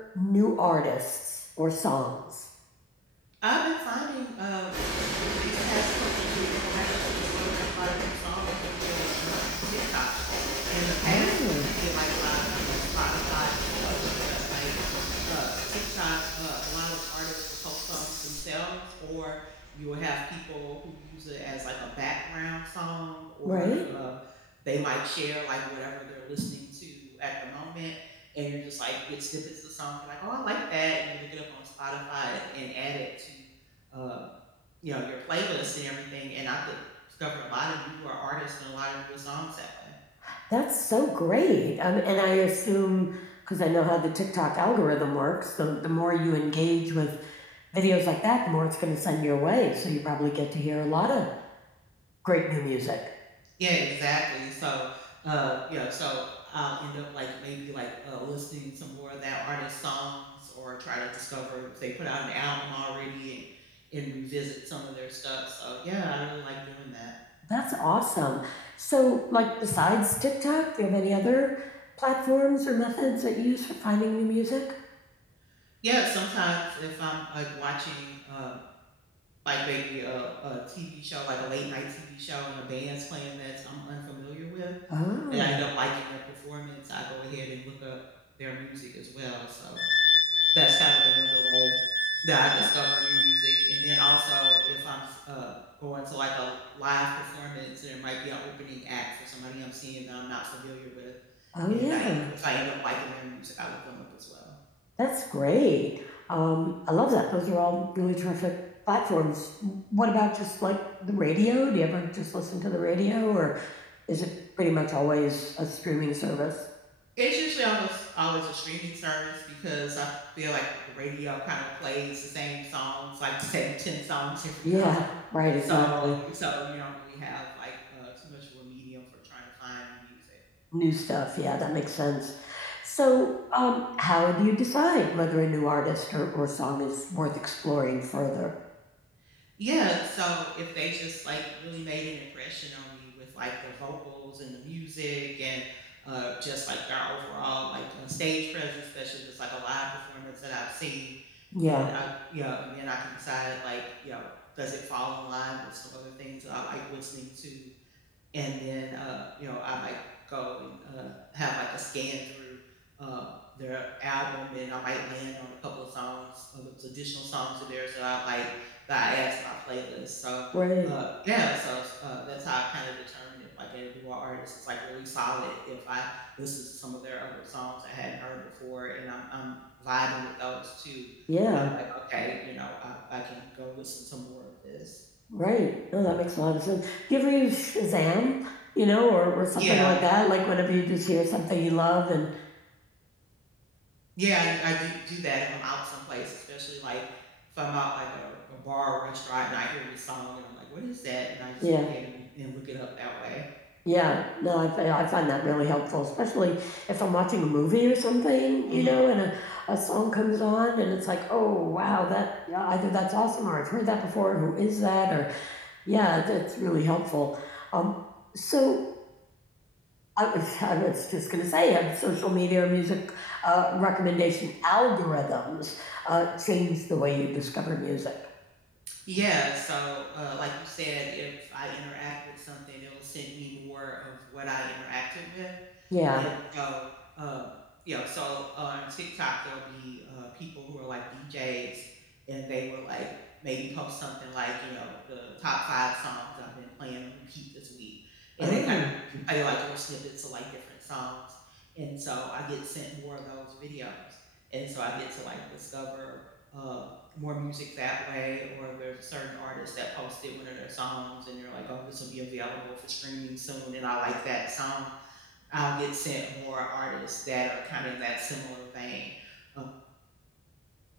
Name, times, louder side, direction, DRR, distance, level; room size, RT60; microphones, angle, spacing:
voice 1, 0.1-2.3 11.0-11.7 23.4-23.8 40.2-47.5 47.7-51.3 52.2-53.0 67.5-71.7 72.0-74.6 84.9-85.6 101.5-102.3 105.0-108.5 108.9-113.8 114.1-114.3 114.6-116.5 124.6-125.0 125.3-126.1 130.7-138.5 151.5-151.9 170.5-170.9 181.3-181.7 185.3-192.4 201.6-201.9 203.9-217.9 218.3-218.8 220.2-228.1 235.9-236.3 248.4-248.9, left 1 dB, 15° left, 1 dB, 0.3 m, -26 dB
voice 2, 3.4-4.7 5.4-33.5 33.9-34.3 34.8-36.8 37.2-40.0 53.6-67.1 75.8-78.6 79.5-84.7 85.3-88.0 88.4-90.2 90.5-91.8 92.2-101.1 101.7-104.6 117.2-120.1 120.4-125.1 125.6-130.4 139.6-157.7 158.3-160.0 160.3-162.6 163.0-170.5 170.8-181.1 181.5-185.0 189.5-190.0 194.2-197.2 197.5-203.5 208.7-209.0 229.1-235.5 236.1-236.8 237.2-237.5 237.9-241.8 242.3-243.1 243.4-248.8 249.1-251.2 251.5-254.0 254.5-256.2 256.5-269.6, right 2 dB, 60° right, -1 dB, 0.4 m, -34 dB
freight train pass fast short heavy rail track clacks, 4.7-21.9 22.2-22.6, right 1 dB, 20° right, 0.6 m, -33 dB
Frying (food), 8.8-18.4, left 1 dB, 45° left, 1.0 m, -38 dB
Wind instrument woodwind instrument, 89.8-94.7, left 2 dB, 65° left, 0.5 m, -24 dB
2.7 x 2.4 x 3.3 m, 0.97 s
head